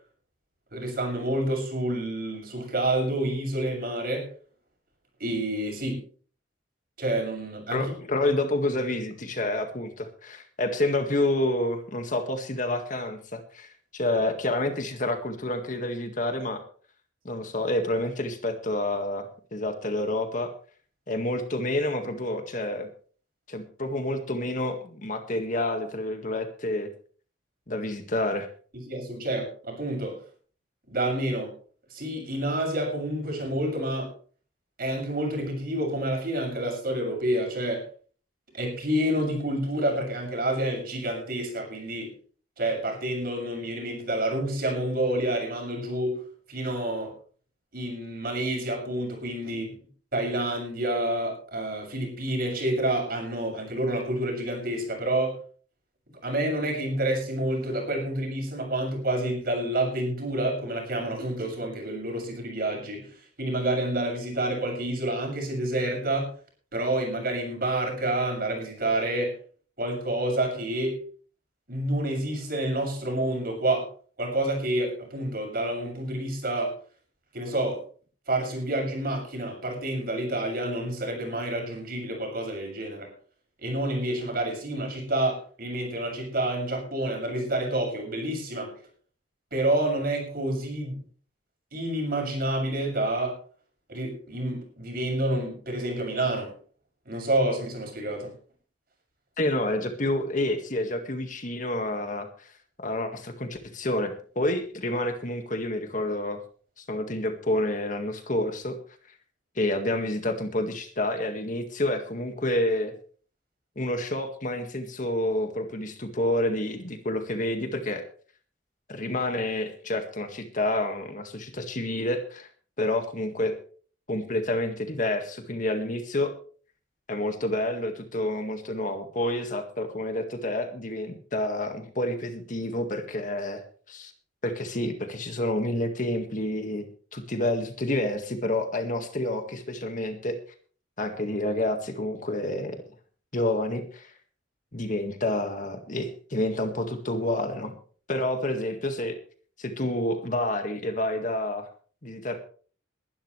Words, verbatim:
restando molto sul, sul caldo, isole, mare. E sì, cioè, non, Però, anche... però e dopo cosa visiti? Cioè, appunto, eh, sembra più, non so, posti da vacanza. Cioè, chiaramente ci sarà cultura anche lì da visitare, ma non lo so, e probabilmente rispetto a, esatto, all'Europa è molto meno, ma proprio, cioè, c'è proprio molto meno materiale, tra virgolette, da visitare. Sì, sì, assu- cioè, appunto, da almeno, sì, in Asia comunque c'è molto, ma è anche molto ripetitivo come alla fine anche la storia europea, cioè è pieno di cultura perché anche l'Asia è gigantesca, quindi, cioè, partendo, non mi viene in mente, dalla Russia, Mongolia, arrivando giù fino in Malesia, appunto, quindi Thailandia, eh, Filippine, eccetera, hanno anche loro una cultura gigantesca, però a me non è che interessi molto da quel punto di vista, ma quanto quasi dall'avventura, come la chiamano appunto su anche il loro sito di viaggi. Quindi magari andare a visitare qualche isola, anche se deserta, però in- magari in barca andare a visitare qualcosa che non esiste nel nostro mondo qua. Qualcosa che appunto da un punto di vista, che ne so, farsi un viaggio in macchina partendo dall'Italia non sarebbe mai raggiungibile, qualcosa del genere. E non invece magari sì, una città, mi viene in mente una città in Giappone, andare a visitare Tokyo, bellissima, però non è così inimmaginabile da ri- in- vivendo non- per esempio a Milano. Non so se mi sono spiegato. Sì, no, è già più, eh, sì, è già più vicino a- alla nostra concezione. Poi rimane comunque, io mi ricordo, sono andato in Giappone l'anno scorso e abbiamo visitato un po' di città e all'inizio è comunque uno shock, ma in senso proprio di stupore di, di quello che vedi, perché rimane certo una città, una società civile, però comunque completamente diverso. Quindi all'inizio è molto bello, è tutto molto nuovo. Poi, esatto, come hai detto te, diventa un po' ripetitivo perché, perché sì, perché ci sono mille templi, tutti belli, tutti diversi, però ai nostri occhi, specialmente anche di ragazzi comunque giovani, diventa, eh, diventa un po' tutto uguale, no? Però, per esempio, se, se tu vari e vai da visitare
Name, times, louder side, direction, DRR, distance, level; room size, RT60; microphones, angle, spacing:
voice 1, 0.7-4.3 5.2-6.0 7.0-7.8 28.9-30.2 30.9-31.5 31.9-34.1 34.8-37.8 38.5-42.1 42.6-46.2 46.5-47.1 47.7-49.8 50.1-55.4 56.2-63.1 63.4-66.3 66.7-69.3 69.8-71.0 71.7-73.9 74.2-76.8 77.3-77.8 78.3-83.1 83.6-88.7 89.5-91.0 91.7-93.4 93.9-96.5 97.1-98.3, right 1 dB, 50° right, 2 dB, 7.0 m, -28 dB
voice 2, 7.7-16.6 17.3-20.5 21.1-22.9 23.5-26.9 27.7-28.5 99.4-102.5 102.8-106.4 106.8-108.7 109.6-112.9 113.8-118.0 118.9-122.5 122.8-123.5 124.1-126.3 127.1-134.1 134.4-136.8 137.1-140.4 141.0-142.8 143.3-144.1 144.7-147.7 148.1-149.2 149.6-151.7 152.0-152.4, left 1 dB, 45° left, 6 dB, 1.9 m, -29 dB
21.0 x 12.0 x 3.3 m, 0.43 s
head